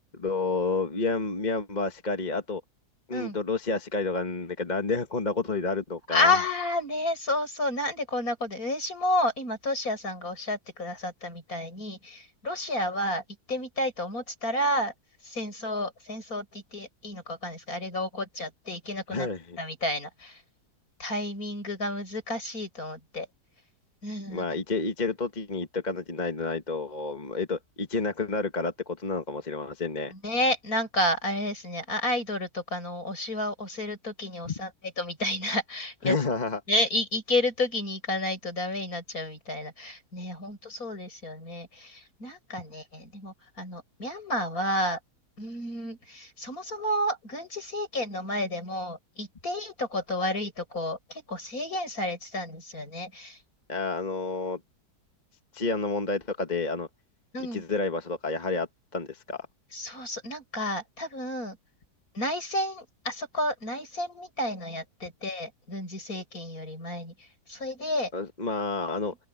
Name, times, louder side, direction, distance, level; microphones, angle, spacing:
voice 1, 0.2-2.6 3.1-6.4 19.1-19.6 24.3-30.1 34.4-34.5 36.0-36.6 53.7-54.6 55.5-56.9 57.5-58.7 58.9-59.4 68.1-69.1, left 3 dB, 25° left, 1.5 m, -30 dB
voice 2, 6.1-13.2 13.5-14.9 15.2-19.3 19.6-20.4 21.0-23.3 24.0-24.4 30.1-34.7 35.0-36.2 36.7-45.0 45.4-53.4 57.3-57.6 59.7-61.6 62.1-68.1, left 1 dB, 60° left, 8.3 m, -31 dB
omnidirectional pair, 1.8 m